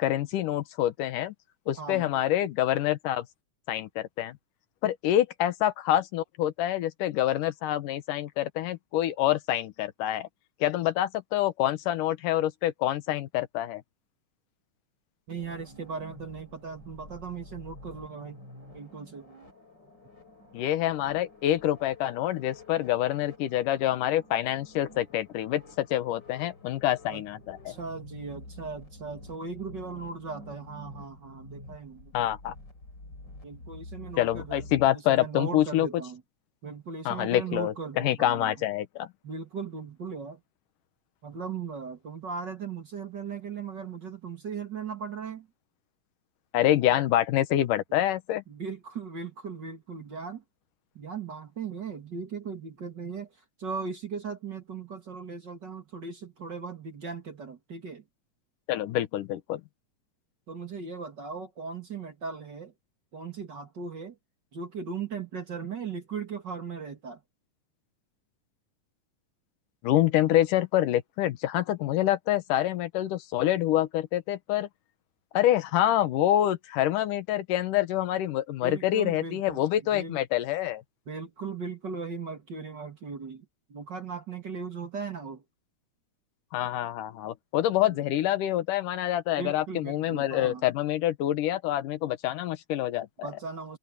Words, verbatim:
Currency notes होते हैं उस पे हाँ हमारे गवर्नर साहब साइन करते हैं, पर एक ऐसा खास नोट होता है जिसपे गवर्नर साहब नहीं साइन करते हैं, कोई और साइन करता है। क्या तुम बता सकते हो वो कौन सा नोट है और उस पे कौन साइन करता है? नहीं यार, इसके बारे में तो नहीं पता, तुम बता तो मैं इसे नोट कर लूंगा भाई, बिल्कुल से। ये है हमारा एक रुपए का नोट जिस पर गवर्नर की जगह जो हमारे फाइनेंशियल सेक्रेटरी वित्त सचिव होते हैं उनका साइन आता है। अच्छा जी, अच्छा अच्छा अच्छा, वो एक रुपए वाला नोट जो आता है, हाँ हाँ हाँ, देखा है मैंने। हाँ हाँ, बिल्कुल, इसे मैं नोट चलो कर इसी लेता हूँ, बात इसे पर मैं अब तुम नोट पूछ कर लो लेता कुछ। हूँ। बिल्कुल, इसे हाँ हाँ, मैं पहले लिख लो, नोट कर कहीं लेता काम आ हूँ। जाएगा। बिल्कुल बिल्कुल यार, मतलब अ, तुम तो आ रहे थे मुझसे हेल्प लेने के लिए, मगर मुझे तो तुमसे ही हेल्प लेना पड़ रहा है। अरे ज्ञान बांटने से ही बढ़ता है ऐसे। बिल्कुल बिल्कुल बिल्कुल, ज्ञान ज्ञान बांटेंगे, ठीक है, कोई दिक्कत नहीं है। तो इसी के साथ मैं तुमको चलो ले चलता हूँ थोड़ी सी थोड़े बहुत विज्ञान के तरफ, ठीक है। चलो बिल्कुल बिल्कुल। तो मुझे ये बताओ, कौन सी मेटल है, कौन सी धातु है जो कि रूम टेम्परेचर में लिक्विड के फॉर्म में रहता है? रूम टेम्परेचर पर लिक्विड, जहां तक मुझे लगता है सारे मेटल तो सॉलिड हुआ करते थे, पर अरे हाँ, वो थर्मामीटर के अंदर जो हमारी मरकरी बिल्कुल रहती है बिल्कुल वो भी तो एक बिल, मेटल है। बिल्कुल बिल्कुल वही मर्क्यूरी, मर्क्यूरी बुखार नापने के लिए यूज होता है ना वो। हाँ हाँ हाँ हाँ, वो तो बहुत जहरीला भी होता है, माना जाता है। अगर बिल्कुल आपके मुंह में बिल्कुल हाँ, थर्मामीटर टूट गया तो आदमी को बचाना मुश्किल हो जाता है। बचाना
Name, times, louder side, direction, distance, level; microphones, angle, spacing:
voice 1, 0.0-1.3 1.7-3.3 3.7-4.4 4.8-10.3 10.6-13.8 20.5-27.7 32.1-32.5 34.2-35.9 37.1-39.1 46.5-48.4 58.7-59.6 69.8-74.7 75.3-80.8 86.5-93.1, left 13 dB, 80° left, 2.6 m, -26 dB
voice 2, 1.8-2.1 15.3-18.4 18.7-19.3 27.1-27.2 27.7-32.1 33.4-36.2 36.6-38.6 39.2-40.4 41.2-45.5 47.0-47.1 48.5-50.4 51.0-53.3 53.6-58.0 60.5-62.7 63.1-64.2 64.5-67.2 70.3-70.4 78.6-80.2 81.1-85.4 89.4-90.7 93.2-93.8, right 5 dB, 40° right, 2.2 m, -38 dB
sound 1, 15.4-34.9, left 2 dB, 30° left, 7.4 m, -49 dB
omnidirectional pair, 3.7 m